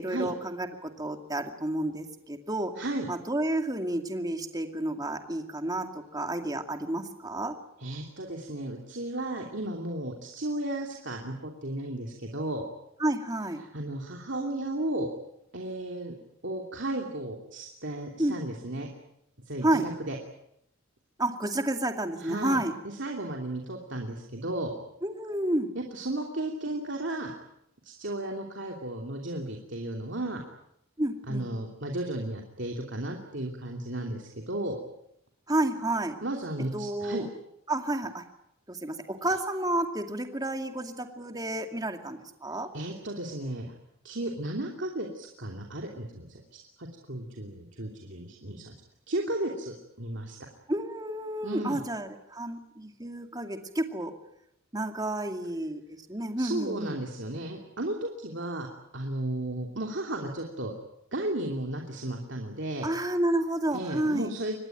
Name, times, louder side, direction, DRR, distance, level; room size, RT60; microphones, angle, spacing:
voice 1, 0.0-2.7 3.1-7.5 13.0-13.6 18.2-18.3 19.6-19.9 21.2-22.7 25.0-25.7 31.0-31.5 35.5-36.2 36.7-37.3 37.7-38.3 38.7-42.7 50.7-54.1 54.7-55.8 56.1-57.0 62.8-64.3, right 1 dB, 20° right, 5 dB, 2.3 m, -30 dB
voice 2, 2.8-3.1 7.8-12.7 13.7-15.1 15.5-16.1 16.4-18.9 19.5-20.2 22.2-22.6 23.0-24.7 25.7-27.3 27.8-30.4 31.3-34.8 36.2-37.3 42.7-43.7 44.0-46.4 46.8-48.7 49.1-50.5 51.4-51.8 56.4-58.7 58.9-60.8 61.1-62.9 63.7-64.6, right 1 dB, 60° right, 1 dB, 2.9 m, -34 dB
25.0 x 20.0 x 9.1 m, 0.80 s
head